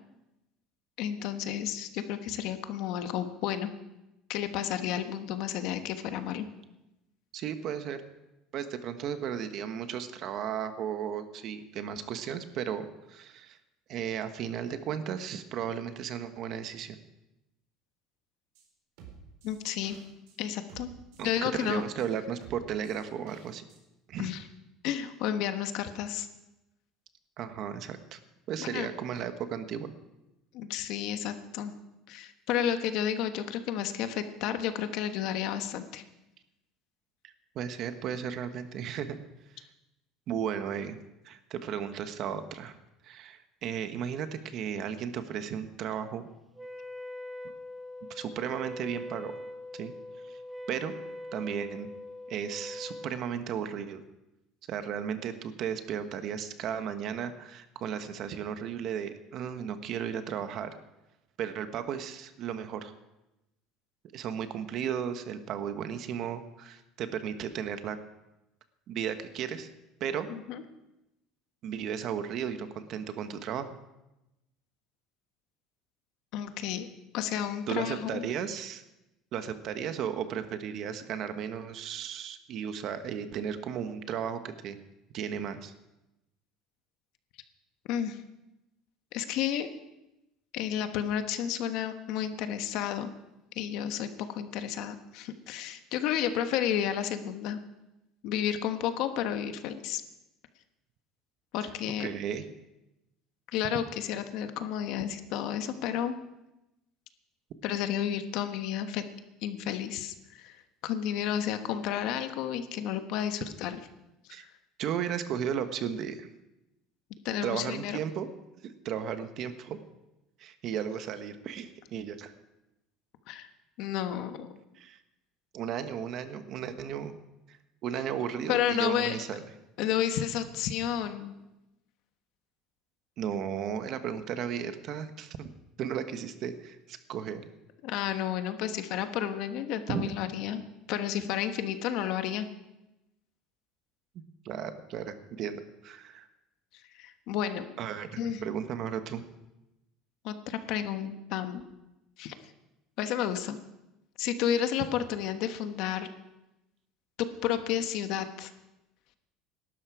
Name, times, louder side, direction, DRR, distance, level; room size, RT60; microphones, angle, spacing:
voice 1, 1.0-3.7 4.3-6.5 19.4-20.0 20.4-20.9 21.2-21.8 24.2-24.4 24.8-26.3 28.6-28.9 30.5-31.7 32.1-36.0 70.3-70.6 76.3-76.9 77.1-78.2 87.9-88.2 89.1-89.7 90.5-93.1 93.5-97.6 98.2-100.0 101.5-102.1 103.5-106.1 107.6-109.0 109.4-113.8 114.4-114.5 117.2-118.0 123.3-123.5 123.8-124.5 128.5-129.2 129.8-131.3 137.8-140.6 140.9-142.5 146.9-147.7 148.2-148.4 150.2-151.6 152.2-152.3 153.0-153.6 154.2-156.1 157.4-158.5, left 10 dB, 65° left, 8 dB, 1.2 m, -31 dB
voice 2, 7.3-8.0 8.5-13.6 13.9-17.0 21.2-23.7 24.1-24.3 27.4-28.2 28.5-29.9 37.5-39.2 40.3-41.0 41.2-42.8 43.0-46.3 48.1-49.3 49.7-49.9 50.2-50.4 50.7-50.9 51.3-51.9 52.3-54.0 54.7-60.7 61.4-62.9 64.1-68.0 68.9-69.7 70.0-70.3 71.6-73.7 77.7-78.8 79.3-84.8 85.1-85.7 101.6-101.7 102.0-102.4 114.3-114.5 114.8-116.3 117.4-118.3 118.6-119.8 120.4-122.3 124.8-125.0 125.5-127.1 127.5-129.4 133.2-135.5 135.8-137.5 139.9-140.1 144.4-146.2 147.8-149.3, right 8 dB, 50° right, 9 dB, 1.2 m, -35 dB
sound 1, 18.5-18.6 19.0-20.4 20.7-22.1 22.4-23.8 24.1-24.2, right 5 dB, 80° right, 3.9 m, -51 dB
Wind instrument woodwind instrument, 46.5-53.2, left 1 dB, 10° right, 1.0 m, -42 dB
18.0 x 12.0 x 4.8 m, 0.94 s
cardioid pair, 150°, 0 cm